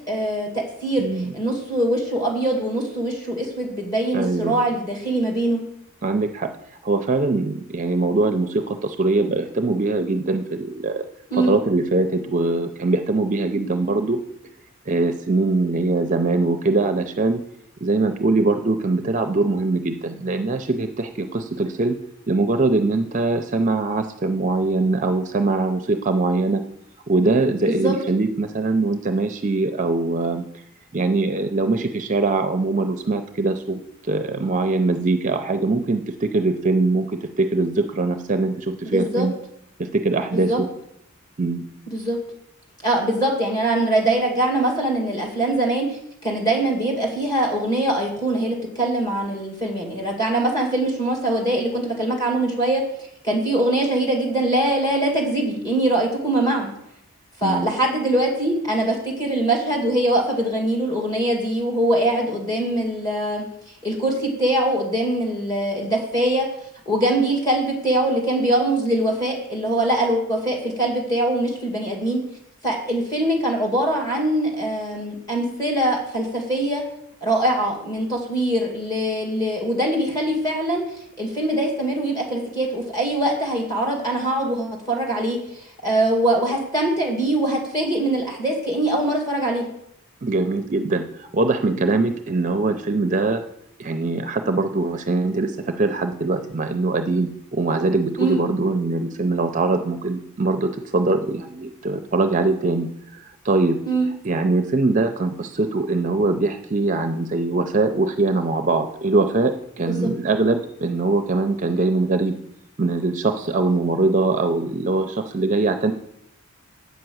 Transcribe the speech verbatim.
آه تأثير نص وشه أبيض ونص وشه أسود، بتبين الصراع الداخلي ما بينه. عندك حق. هو فعلا يعني موضوع الموسيقى التصويرية بقى يهتموا بيها جدا في الفترات اللي فاتت، وكان بيهتموا بيها جدا برضو آه، السنين اللي هي زمان وكده، علشان زي ما تقولي برضو كان بتلعب دور مهم جدا، لأنها شبه بتحكي قصة الفيلم لمجرد إن أنت سمع عزف معين أو سمع موسيقى معينة، وده زي اللي بالظبط. يخليك مثلا وأنت ماشي أو آه، يعني لو ماشي في الشارع عموما وسمعت كده صوت آه، معين مزيكا أو حاجة، ممكن تفتكر الفيلم، ممكن تفتكر الذكرى نفسها اللي أنت شفت فيها الفيلم، بالظبط تفتكر أحداثه. بالظبط مم. بالظبط اه بالظبط. يعني انا ده يرجعنا مثلا ان الافلام زمان كانت دايما بيبقى فيها اغنيه ايقونه هي اللي بتتكلم عن الفيلم. يعني رجعنا مثلا فيلم الشموع السوداء اللي كنت بكلمك عنه من شويه، كان فيه اغنيه شهيره جدا، لا لا لا تكذبي اني رايتكما معا. مم. فلحد دلوقتي انا بفتكر المشهد وهي واقفه بتغني له الاغنيه دي، وهو قاعد قدام ال- الكرسي بتاعه قدام ال- الدفايه، وجنبيه الكلب بتاعه اللي كان بيرمز للوفاء، اللي هو لقى الوفاء في الكلب بتاعه ومش في البني ادمين. فالفيلم كان عبارة عن آم، أمثلة فلسفية رائعة من تصوير ل... ل... وده اللي بيخلي فعلا الفيلم ده يستمر ويبقى كلاسيكيات، وفي أي وقت هيتعرض أنا هقعد وهتفرج عليه آه، و- وهستمتع بيه وهتفاجئ من الأحداث كأني أول مرة أتفرج عليه. جميل جدا. واضح من كلامك ان هو الفيلم ده يعني حتى برضو عشان انت لسه فاكراه لحد دلوقتي مع انه قديم، ومع ذلك بتقولي امم برضو ان الفيلم لو اتعرض ممكن برضو تتفضل يعني تتفرجي عليه تاني. طيب امم يعني الفيلم ده كان قصته ان هو بيحكي عن زي وفاء وخيانة مع بعض. الوفاء كان بالظبط. الاغلب ان هو كمان كان جاي من غريب، من الشخص او الممرضة او اللي هو الشخص اللي جاي يعتني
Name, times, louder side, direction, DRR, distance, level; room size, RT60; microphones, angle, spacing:
voice 1, 0.1-5.6 11.3-11.6 27.6-27.9 38.8-39.3 40.3-40.6 41.9-42.2 42.8-56.7 57.4-63.4 63.8-66.5 66.9-72.2 72.6-76.8 77.2-80.8 81.2-89.6 98.2-98.4 103.8-104.1 109.9-110.1, right 1 dB, 20° left, -1 dB, 2.2 m, -22 dB
voice 2, 1.0-1.3 4.1-4.7 6.0-6.5 6.8-11.0 11.3-14.2 14.9-17.4 17.8-22.0 22.3-26.6 27.1-30.4 30.9-39.3 39.8-40.7 41.4-41.6 57.4-57.7 90.2-93.4 93.8-103.8 104.2-112.4 112.8-115.9, right 3 dB, 35° right, 7 dB, 0.5 m, -22 dB
8.1 x 5.8 x 7.8 m, 0.75 s
head